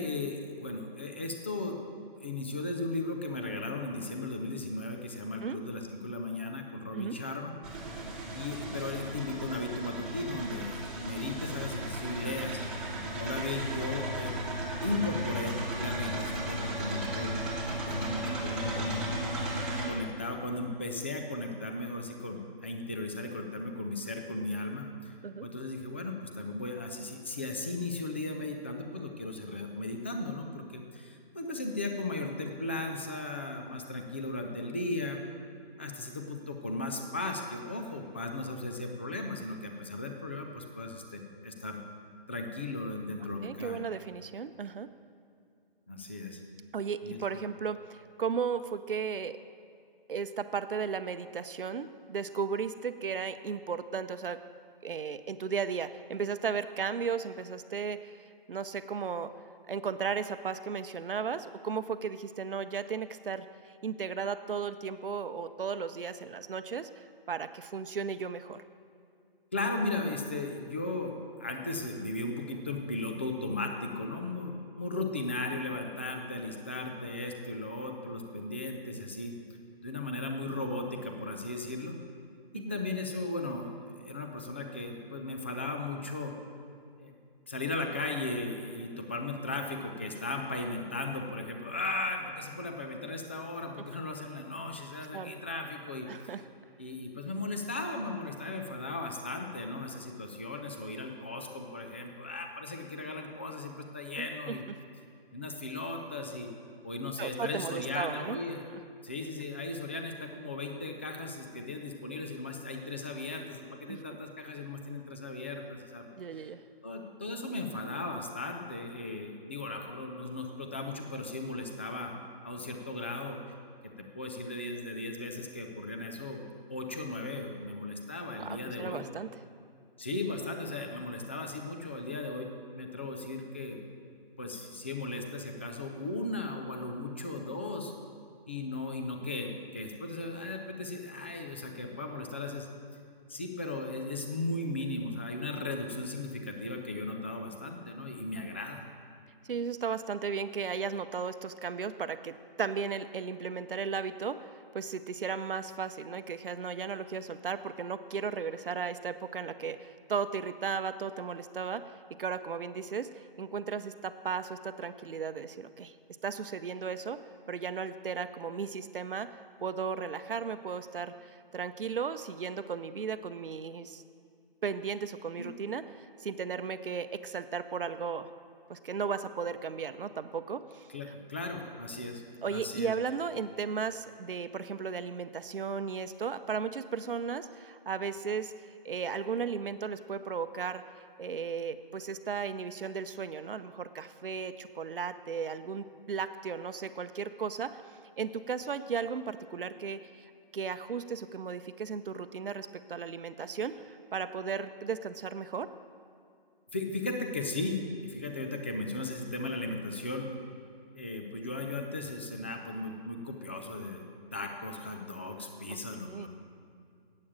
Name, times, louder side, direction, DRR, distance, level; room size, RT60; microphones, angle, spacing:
voice 1, 0.0-1.8 2.1-7.5 8.3-12.6 13.2-14.3 14.8-19.1 19.9-25.1 25.4-35.2 35.8-41.8 42.3-43.8 45.9-46.4 47.0-47.4 69.5-79.3 79.8-81.9 82.5-86.3 87.0-87.1 87.5-96.4 96.8-104.6 105.3-106.5 106.8-108.6 109.0-116.5 116.8-122.1 122.4-123.4 124.0-129.0 130.0-132.5 132.7-133.8 134.4-137.9 138.5-142.7 143.3-148.8 175.4-175.5 180.9-182.2 182.5-182.9 206.7-210.3 210.9-214.0 214.3-216.3, left 2 dB, 15° left, 4 dB, 0.4 m, -36 dB
sound 1, 7.6-19.8, right 1 dB, 5° right, 1.7 m, -35 dB
voice 2, 43.4-44.9 46.7-49.4 50.1-54.4 54.8-58.2 58.5-59.3 59.7-68.6 74.3-74.4 82.5-82.8 95.1-95.3 96.1-96.4 104.2-104.6 107.2-108.5 113.9-114.0 116.2-116.6 128.4-129.3 149.5-161.8 162.2-166.0 166.2-167.2 167.5-169.3 169.6-174.0 174.6-175.9 176.2-178.3 178.7-180.9 182.4-188.5 188.8-190.8 191.2-197.8 198.2-200.2 200.5-205.7 215.7-216.3, right 6 dB, 65° right, 12 dB, 0.7 m, -35 dB
11.5 x 8.7 x 7.4 m, 2.3 s
figure-of-eight pair, 150°, 30 cm